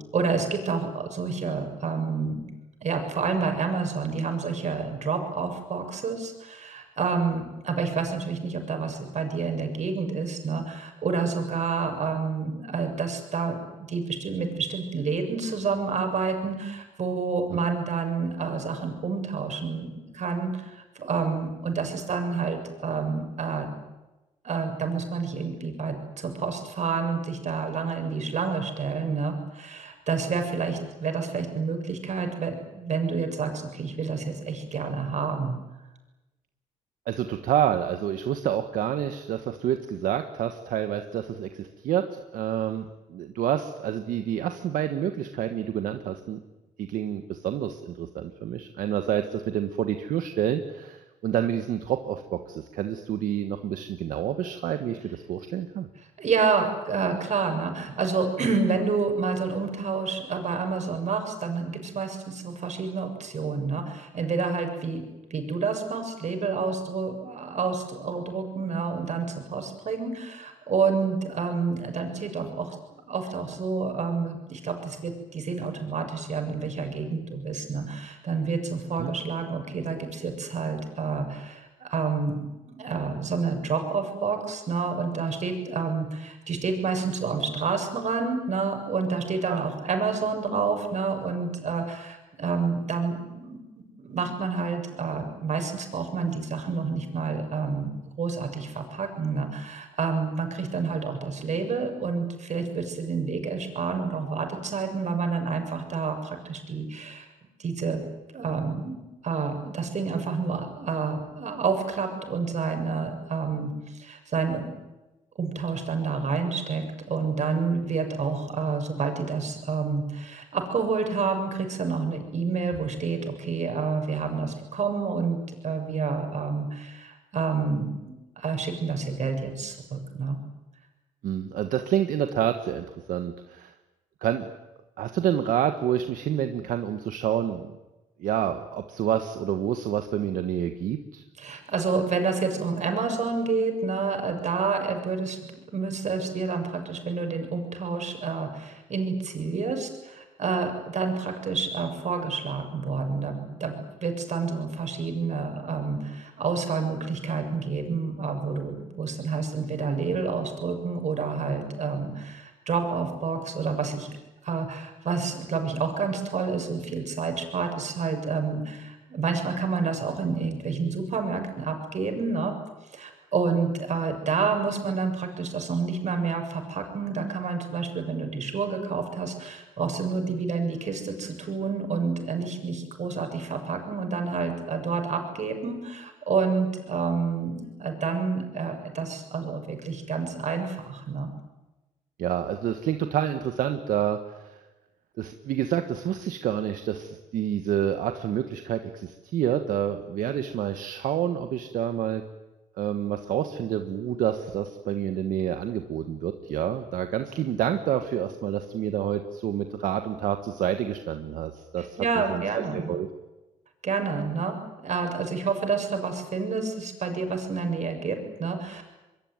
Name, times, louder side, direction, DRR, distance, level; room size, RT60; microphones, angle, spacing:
voice 1, 0.1-2.4 2.8-23.7 24.4-35.6 56.2-65.0 65.3-72.8 73.1-93.6 94.0-97.9 98.2-107.3 107.6-108.0 108.3-114.7 115.4-125.4 125.6-130.4 141.4-164.2 164.4-172.6 172.9-191.3 211.8-212.8 213.8-218.8, right 5 dB, 60° right, 5 dB, 7.1 m, -29 dB
voice 2, 37.1-46.4 46.8-55.9 79.0-79.1 89.5-89.7 131.2-133.7 134.2-134.5 135.0-137.7 138.2-141.2 192.2-194.6 195.2-202.2 202.8-213.1, right 10 dB, 85° right, 7 dB, 1.4 m, -28 dB
24.5 x 22.5 x 9.7 m, 1.0 s
cardioid pair, 70°, 14 cm